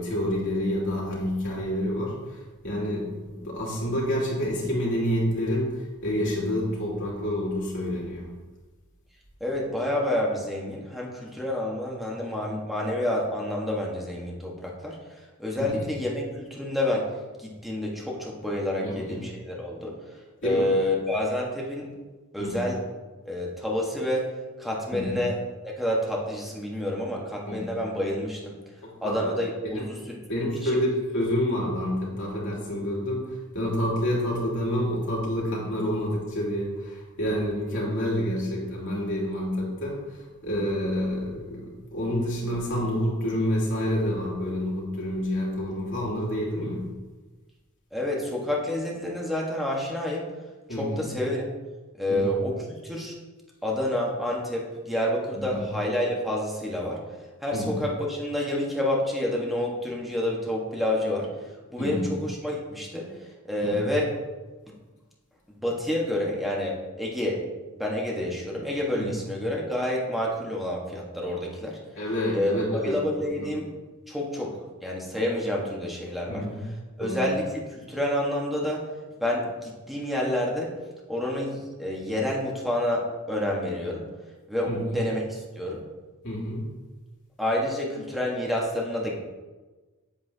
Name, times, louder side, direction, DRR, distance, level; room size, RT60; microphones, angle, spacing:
voice 1, 0.0-2.4 2.6-5.7 6.0-8.3 15.6-15.7 18.8-19.2 20.4-20.7 22.4-22.6 24.9-25.2 27.5-27.7 29.0-29.2 29.6-29.8 30.3-40.0 40.4-46.8 50.7-51.1 52.1-52.4 55.3-55.7 57.5-57.8 61.8-62.1 63.6-63.9 69.0-69.2 71.9-73.5 76.3-76.6 77.0-77.2 84.7-85.0 86.2-86.7, equal, 60° left, -5 dB, 2.7 m, -28 dB
voice 2, 9.4-15.0 15.4-17.1 17.4-20.0 20.4-21.9 22.3-22.8 23.2-24.3 24.6-25.4 25.6-28.6 29.0-30.2 30.6-30.7 47.9-50.3 50.8-51.5 52.0-53.1 53.6-57.0 57.4-61.3 61.7-63.1 63.5-64.1 65.5-67.4 67.8-71.8 72.3-73.7 74.1-74.5 74.8-76.4 77.0-78.9 79.2-80.7 81.1-84.1 84.5-85.8 87.4-89.1, left 1 dB, ahead, -3 dB, 1.3 m, -28 dB
8.1 x 8.0 x 2.8 m, 1.2 s
head